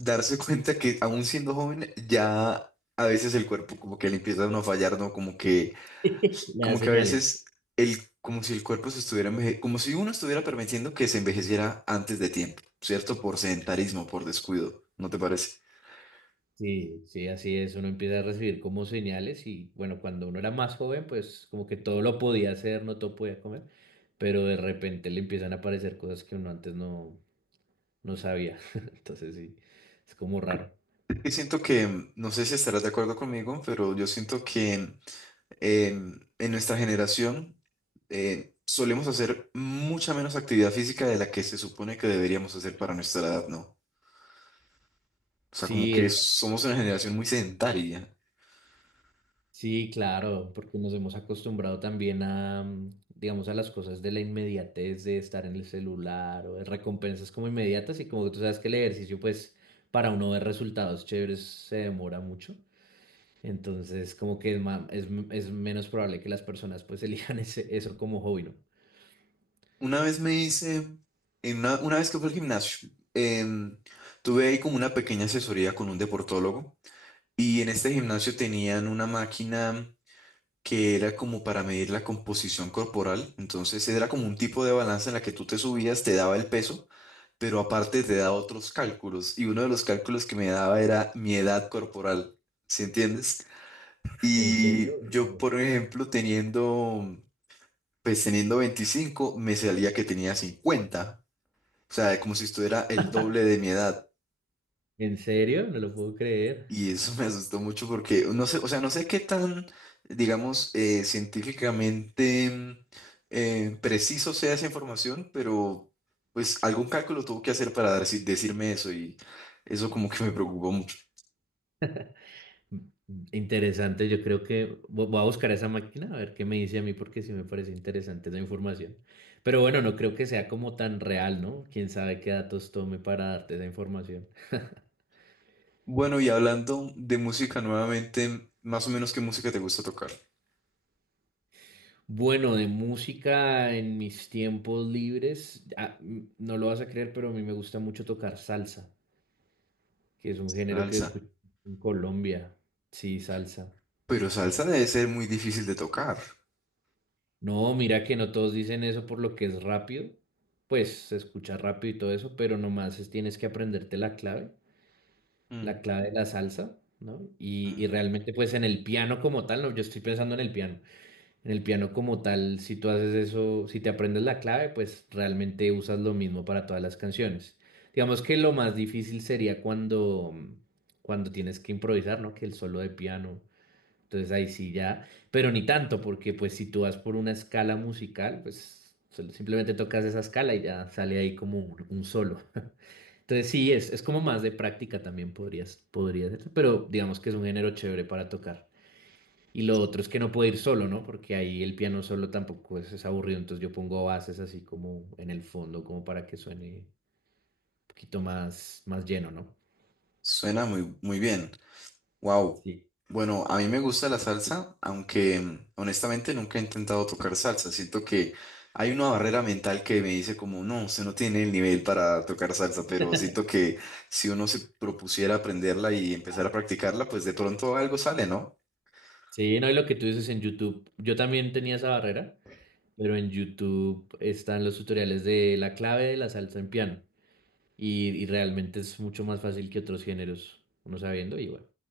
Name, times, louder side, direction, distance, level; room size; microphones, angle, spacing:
voice 1, 0.0-2.6 3.0-6.1 6.3-7.3 7.8-8.0 8.2-12.5 12.8-14.7 15.0-15.5 15.8-16.2 31.2-35.3 35.6-37.5 38.1-43.6 45.5-48.0 69.8-71.0 71.4-72.8 73.1-80.3 80.6-92.3 92.7-97.2 98.0-101.1 101.9-103.9 106.7-115.8 116.4-121.0 135.9-140.2 150.7-151.1 154.1-156.3 165.5-165.7 210.2-211.9 212.2-212.5 213.1-228.5 228.9-229.2, equal, ahead, 1.7 m, -28 dB
voice 2, 6.0-7.1 16.6-23.6 24.2-27.2 28.0-29.5 30.2-30.6 45.6-46.1 49.5-52.9 53.2-59.5 59.9-62.6 63.4-68.5 94.4-95.4 103.0-103.2 105.0-106.6 121.8-134.7 141.6-148.9 150.2-151.1 151.7-152.5 152.9-153.7 157.4-160.1 160.7-164.5 165.6-166.7 167.0-180.5 181.1-183.4 184.1-188.7 189.1-198.6 199.5-206.8 208.0-209.5 212.7-212.8 223.0-223.3 226.3-226.4 229.3-232.3 233.0-237.0 237.8-240.5 240.9-241.6, right 2 dB, 45° right, 1.5 m, -30 dB
16.5 x 11.5 x 2.3 m
head